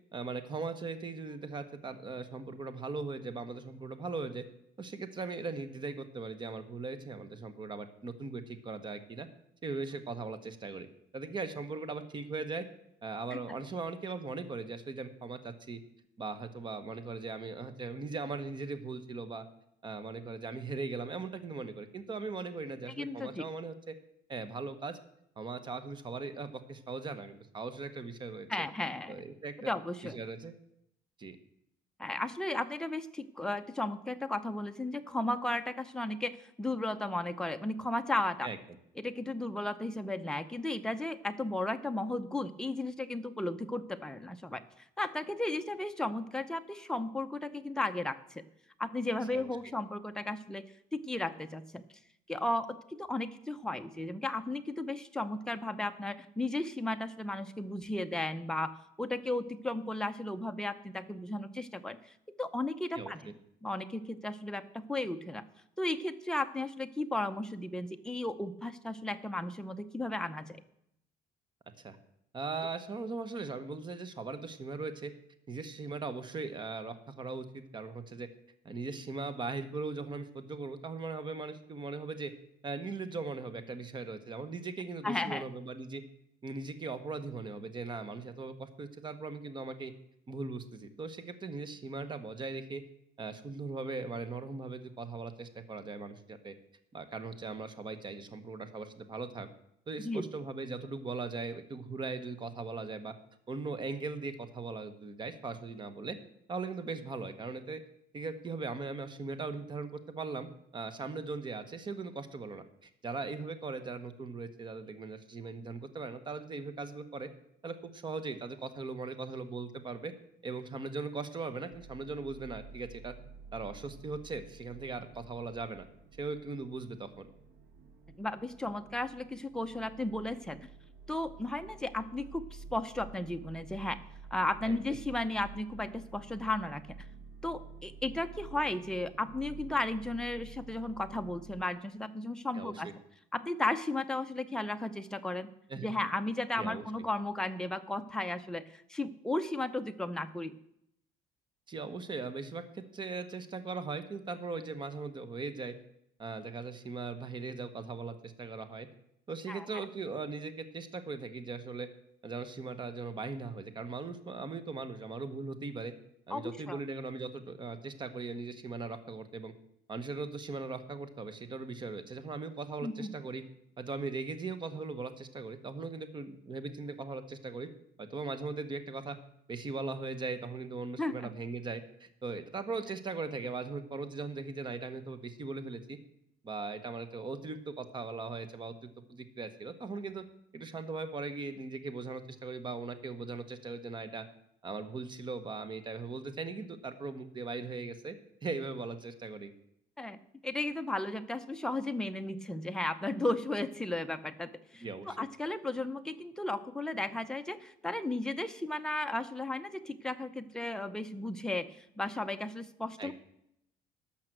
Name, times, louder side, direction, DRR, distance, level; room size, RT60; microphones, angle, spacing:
voice 1, 0.1-4.4 4.8-9.3 9.6-10.9 11.1-12.7 13.0-15.8 16.2-19.4 19.8-23.9 24.3-25.0 25.4-28.7 29.1-29.7 30.0-30.5 31.2-31.4 38.4-38.6 49.3-49.5 62.9-63.3 71.8-72.0 72.3-75.1 75.5-78.3 78.6-82.3 82.6-86.0 86.4-89.9 90.3-92.8 93.2-96.5 96.9-99.5 99.9-103.1 103.5-106.2 106.5-107.8 108.1-110.5 110.7-117.3 117.6-120.1 120.4-123.1 123.5-125.8 126.2-127.3 134.7-134.8 142.5-142.9 145.7-145.9 146.5-146.8 151.7-155.7 156.2-158.9 159.3-161.9 162.2-165.9 166.3-169.5 169.9-173.4 173.8-177.7 178.0-179.2 179.5-186.0 186.4-188.7 189.1-190.2 190.5-194.2 194.6-198.1 198.4-199.5 204.7-205.3 213.0-213.1, right 4 dB, 25° right, 11 dB, 1.0 m, -39 dB
voice 2, 23.0-23.4 28.5-29.2 29.7-30.2 32.0-38.5 39.0-44.6 45.0-48.4 48.8-50.7 50.9-51.8 52.3-58.7 59.0-62.0 62.4-63.3 63.6-65.4 65.8-70.6 85.0-85.4 100.0-100.3 128.2-130.6 131.1-134.0 134.3-136.8 137.4-142.9 143.3-145.5 145.8-150.5 159.5-159.6 166.3-166.8 172.8-173.1 181.0-181.3 200.0-200.2 200.4-213.1, left 2 dB, 5° left, 7 dB, 0.6 m, -35 dB
sound 1, 121.7-141.6, right 4 dB, 90° right, 1.8 m, -51 dB
12.0 x 5.9 x 7.8 m, 0.76 s
cardioid pair, 135°, 17 cm